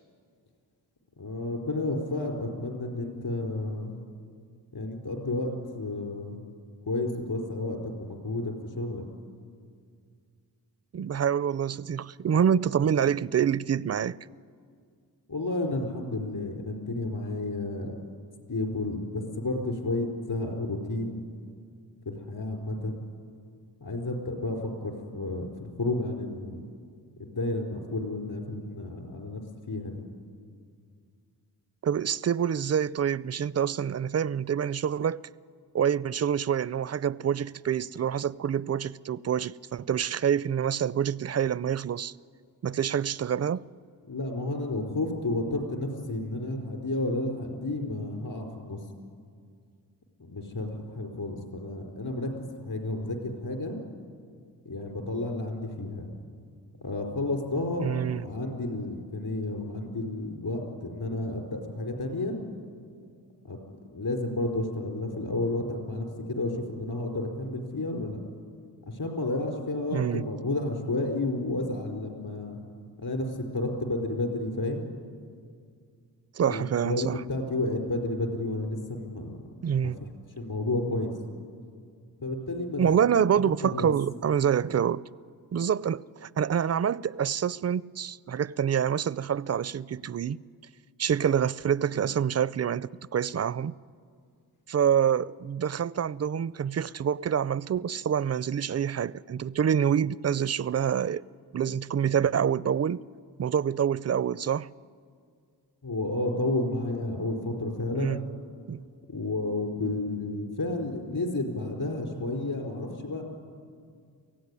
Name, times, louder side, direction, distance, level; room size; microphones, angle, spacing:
voice 1, 1.2-4.0 4.7-6.4 6.9-9.0 15.3-17.9 18.5-21.2 22.1-23.0 23.8-26.6 27.2-29.4 29.7-30.0 44.1-48.8 50.2-52.3 52.6-53.8 54.6-56.1 56.8-62.3 63.4-63.6 63.9-68.2 68.9-72.6 73.0-74.8 76.5-79.3 79.8-79.9 80.4-81.1 82.2-82.9 83.6-83.9 105.8-108.2 109.1-113.2, left 2 dB, 60° left, 4.6 m, -31 dB
voice 2, 10.9-14.2 31.8-35.2 35.7-42.1 42.6-43.6 57.8-58.2 69.9-70.3 76.3-77.2 79.6-80.0 82.8-85.0 85.5-90.4 91.0-93.7 94.7-101.2 101.5-103.0 103.4-104.7 107.9-108.2 108.7-108.8, right 8 dB, 40° right, 0.5 m, -26 dB
24.0 x 16.5 x 9.8 m
cardioid pair, 60°, 41 cm